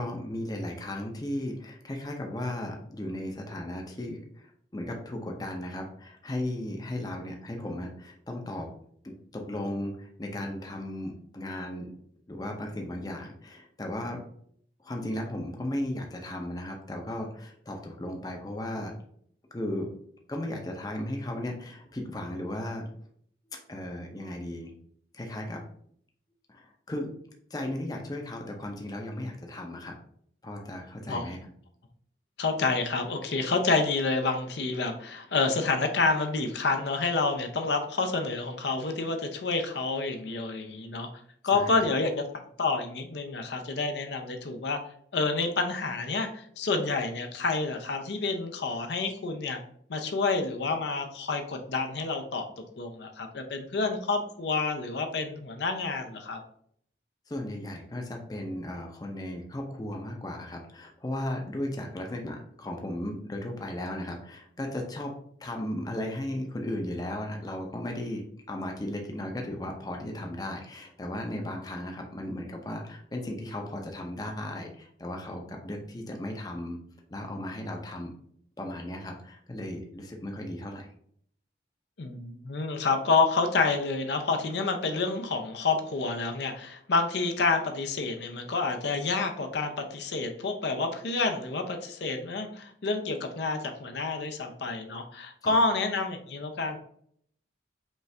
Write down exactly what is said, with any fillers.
ก็มีหลาย ๆ ครั้งที่คล้าย ๆ กับว่าอยู่ในสถานะที่เหมือนกับถูกกดดันนะครับ ให้ ให้เราเนี่ย ให้ผมอะต้องตอบ อ ตกลงในการทำงาน หรือว่าบางสิ่งบางอย่าง แต่ว่าความจริงแล้วผมก็ไม่อยากจะทำนะครับ แต่ก็ตอบตกลงไป เพราะว่า คือก็ไม่อยากจะทำให้เขาเนี่ยผิดหวัง หรือว่า เอ่อ ยังไงดี คล้าย ๆ กับ คือใจหนึ่งก็อยากช่วยเขา แต่ความจริงแล้วยังไม่อยากจะทำอะครับ พอจะเข้าใจอ๋อ ไหมครับ? เข้าใจครับ โอเค เข้าใจดีเลย บางทีแบบ เอ่อ สถานการณ์มันบีบคั้นเนาะ ให้เราเนี่ยต้องรับข้อเสนอของเขา เพื่อที่ว่าจะช่วยเขาอย่างเดียว อย่างงี้เนาะ กใ็ ช่ก็เดคีรั๋ยวบ อยากจะถามต่ออีกนิดหนึ่งอะครับ จะได้แนะนำได้ถูกว่า เอ่อ ในปัญหาเนี้ย ส่วนใหญ่เนี่ยใครเหรอครับที่เป็นขอให้คุณเนี่ยมาช่วย หรือว่ามาคอยกดดันให้เราตอบตกลงอะครับ จะเป็นเพื่อน ครอบครัว หรือว่าเป็นหัวหน้างานเหรอครับ? ส่วนใหญ่ ๆ ก็จะเป็น เอ่อ คนในครอบครัวมากกว่าอะครับ เพราะว่าด้วยจากลักษณะของผมโดยทั่วไปแล้วนะครับ ก็จะชอบทำอะไรให้คนอื่นอยู่แล้วนะ เราก็ไม่ได้เอามาคิดเล็กคิดน้อย ก็ถือว่าพอที่จะทำได้ แต่ว่าในบางครั้งอะครับ มันเหมือนกับว่าเป็นสิ่งที่เขาพอจะทำได้ แต่ว่าเขากลับเลือกที่จะไม่ทำ แล้วเอามาให้เราทำ ประมาณเนี้ยครับ ก็เลยรู้สึกไม่ค่อยดีเท่าไร อืม ครับ ก็เข้าใจเลยเนาะ พอทีเนี้ยมันเป็นเรื่องของครอบครัวแล้วเนี่ย บางทีการปฏิเสธเนี่ยมันก็อาจจะยากกว่าการปฏิเสธพวกแบบว่าเพื่อน หรือว่าปฏิเสธเรื่อง เรื่องเกี่ยวกับงานจากหัวหน้าด้วยซ้ำไปเนาะ กคร็ับ แนะนำอย่างงี้แล้วกัน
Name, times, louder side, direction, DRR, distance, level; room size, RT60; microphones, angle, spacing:
voice 1, 0.0-8.7 9.0-11.9 12.3-14.2 14.8-18.9 19.5-19.9 20.3-22.9 23.7-24.7 25.1-25.6 26.5-27.1 27.5-29.9 30.4-31.4 41.5-41.7 57.3-65.1 65.4-76.8 77.1-78.1 78.6-80.9 95.4-95.5, left 1 dB, 20° left, 2 dB, 0.5 m, -36 dB
voice 2, 32.4-41.1 41.4-42.2 42.6-44.8 45.1-49.6 49.9-52.4 52.8-56.4 82.0-96.8, left 3 dB, 75° left, 5 dB, 0.6 m, -28 dB
5.3 x 2.4 x 3.2 m, 0.65 s
head